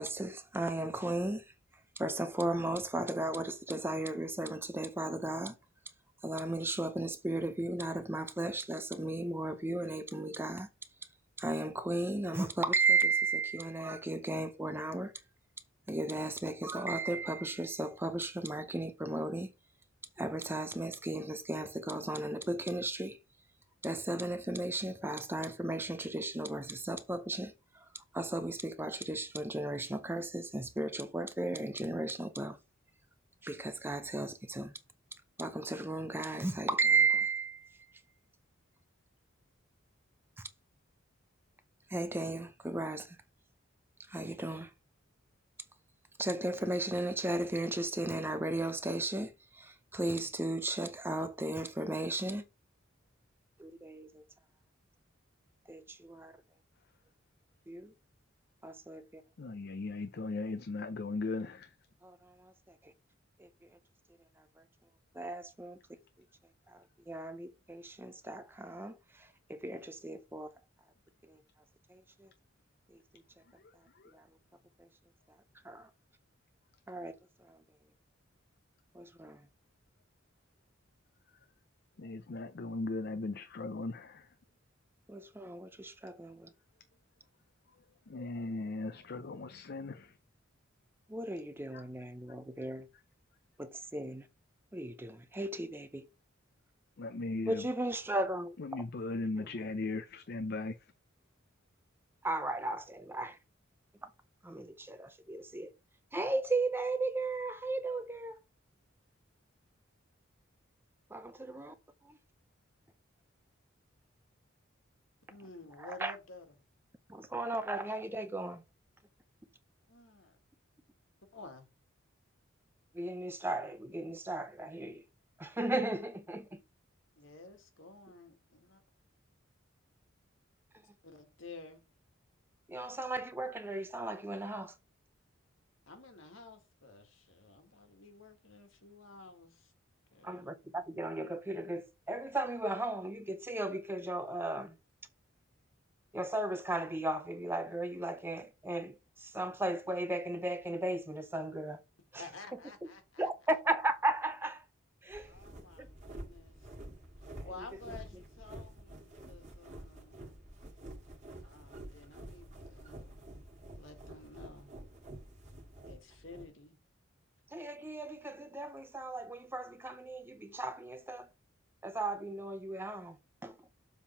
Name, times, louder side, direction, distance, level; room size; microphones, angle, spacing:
voice 1, 0.0-1.5 2.0-5.6 6.2-10.7 11.4-15.1 15.9-19.5 20.2-23.2 23.8-32.6 33.4-34.7 35.4-37.8 40.4-40.5 41.9-43.2 44.1-44.7 46.2-52.4 53.6-54.2 55.7-56.3 57.7-57.9 58.6-59.2 62.0-62.9 63.4-63.8 64.4-64.5 65.1-66.0 66.7-70.5 71.2-71.4 71.9-72.3 72.9-73.0 74.1-74.3 74.8-74.9 75.6-75.9 76.9-77.1 77.4-77.6 78.9-79.5 85.1-86.5 91.1-92.9 93.6-94.3 94.7-96.1 97.5-98.6 99.4-99.5 102.2-103.4 104.0-104.1 104.4-105.7 106.1-108.4 111.1-111.7 112.0-112.2 115.8-116.1 117.1-118.6 122.9-125.0 125.4-126.6 132.7-134.7 140.2-144.8 146.1-151.8 152.1-152.2 153.2-154.6 155.0-155.3 155.8-155.9 157.4-157.5 167.5-171.3 171.8-173.6, right 2 dB, 10° right, 0.6 m, -35 dB
voice 2, 59.4-61.7 73.9-74.1 82.0-84.3 88.1-90.1 91.7-91.8 97.0-97.7 98.6-100.8, left 3 dB, 50° left, 0.5 m, -38 dB
voice 3, 115.3-116.6 119.9-120.4 121.3-121.7 127.2-128.8 131.0-131.8 135.9-139.7 140.1-140.5 152.2-153.3 155.2-156.7 157.4-160.2 161.4-163.2 163.7-164.7 165.8-166.8, left 3 dB, 75° left, 1.8 m, -52 dB
sound 1, 155.1-166.5, right 1 dB, 35° right, 2.1 m, -49 dB
7.2 x 3.7 x 5.6 m
head